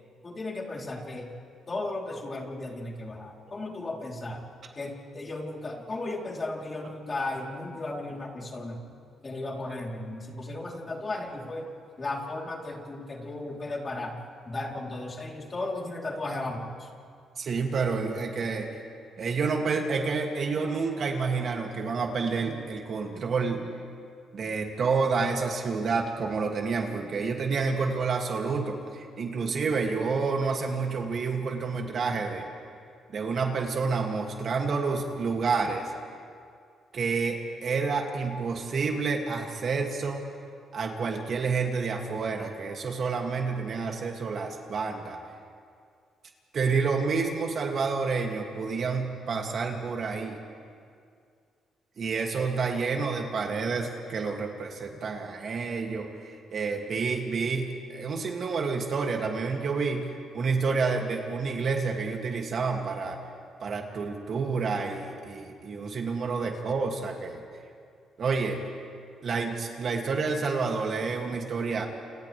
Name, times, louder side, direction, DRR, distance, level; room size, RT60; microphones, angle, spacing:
voice 1, 0.2-1.3 1.7-4.4 4.8-8.8 9.2-11.7 12.0-14.2 14.5-16.9 29.4-29.6 66.4-66.5, left 2 dB, 30° left, -1 dB, 3.6 m, -35 dB
voice 2, 17.4-18.7 19.2-23.7 24.3-32.5 33.1-35.8 36.9-40.2 40.7-45.2 46.5-50.4 52.0-63.2 63.6-67.4 68.2-68.6 69.2-71.9, right 4 dB, 55° right, 2 dB, 2.5 m, -29 dB
29.5 x 28.5 x 3.5 m, 2.2 s
cardioid pair, 90°, 0 cm